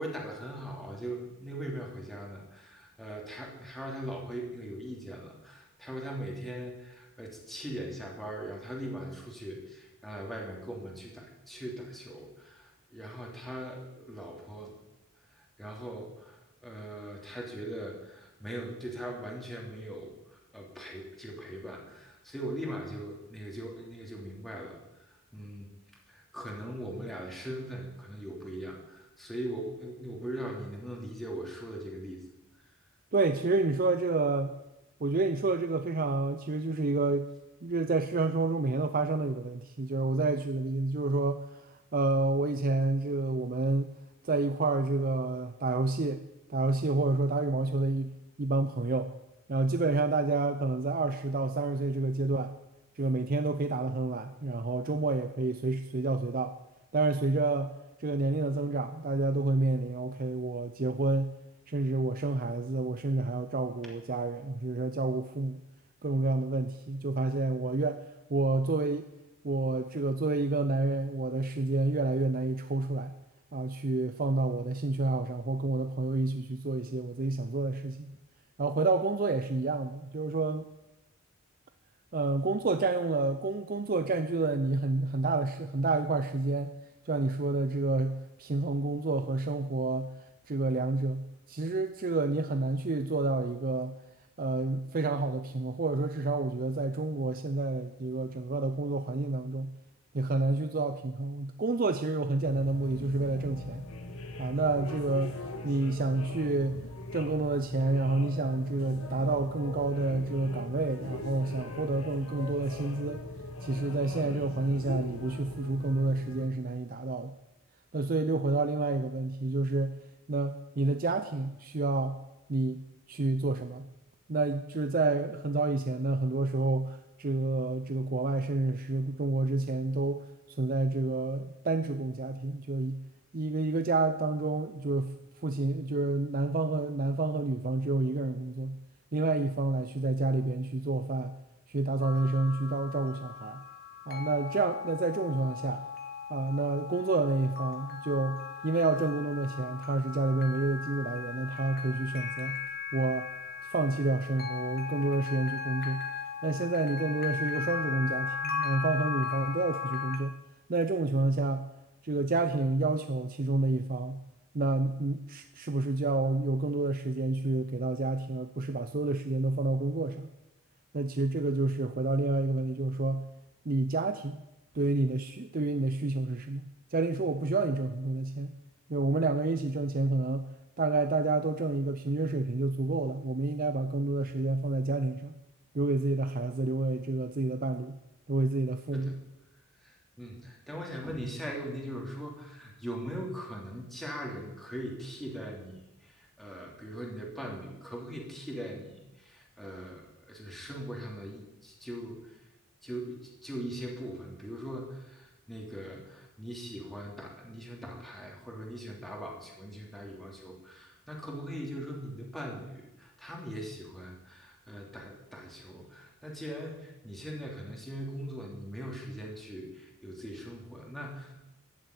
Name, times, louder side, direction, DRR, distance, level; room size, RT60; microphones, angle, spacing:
voice 1, 0.0-14.7 15.3-25.7 26.1-32.2 188.9-189.1 189.8-202.4 202.8-221.3, right 1 dB, ahead, -2 dB, 3.2 m, -40 dB
voice 2, 33.1-34.5 35.0-37.3 37.6-43.9 44.2-46.2 46.5-49.1 49.5-52.6 53.0-56.5 56.9-57.7 58.0-61.4 61.7-65.6 66.0-68.0 68.3-69.1 69.4-73.1 73.5-78.2 78.6-80.7 82.1-86.7 87.0-94.0 94.4-99.8 100.1-103.9 104.4-113.2 113.6-117.3 117.9-120.0 120.3-122.2 122.5-122.8 123.1-123.9 124.3-133.0 133.3-135.2 135.4-138.8 139.1-141.4 141.7-143.6 144.1-145.8 146.3-152.6 152.9-153.3 153.6-156.1 156.4-160.4 160.7-161.7 162.0-164.2 164.5-170.3 170.9-173.3 173.6-174.4 174.7-176.6 176.9-178.5 178.9-185.3 185.7-188.0 188.3-189.2, right 3 dB, 40° right, 9 dB, 0.6 m, -29 dB
Ben Shewmaker - Foster Practice Rooms, 102.4-116.5, left 2 dB, 85° left, 1.7 m, -41 dB
sound 1, 142.0-160.2, left 6 dB, 45° left, 2.0 m, -37 dB
15.0 x 7.9 x 9.7 m, 0.98 s
head